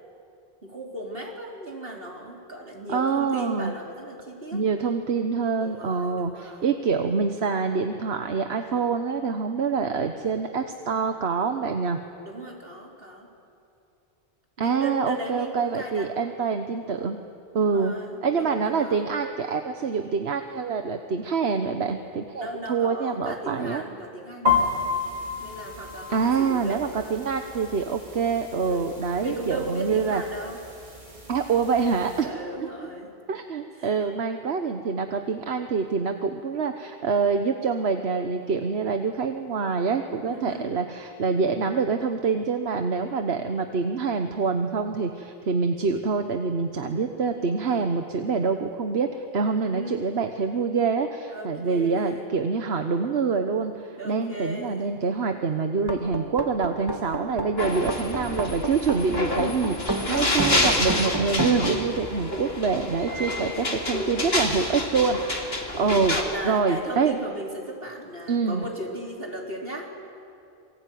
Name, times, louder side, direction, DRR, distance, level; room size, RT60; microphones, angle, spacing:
voice 1, 0.6-4.6 5.6-6.6 12.2-13.3 14.6-16.1 17.5-19.0 22.4-24.7 25.4-26.8 28.6-28.9 29.2-30.6 32.2-33.1 33.8-33.9 40.3-40.8 49.4-50.0 51.3-52.4 54.0-55.0 59.9-60.5 63.1-64.1 66.0-69.9, right 1 dB, 65° right, 0 dB, 4.0 m, -36 dB
voice 2, 2.9-3.7 4.5-12.0 14.6-17.2 17.5-18.0 18.2-23.8 26.1-30.2 31.3-32.3 33.3-66.2 66.4-67.2 68.3-68.6, right 5 dB, 80° right, 7 dB, 1.4 m, -26 dB
sound 1, 24.5-32.3, left 5 dB, 45° right, 3.1 m, -32 dB
sound 2, 55.8-61.8, right 2 dB, 20° right, 1.6 m, -30 dB
sound 3, 57.6-66.2, left 1 dB, 70° left, 3.1 m, -28 dB
27.5 x 23.0 x 9.4 m, 2.6 s
omnidirectional pair, 1.1 m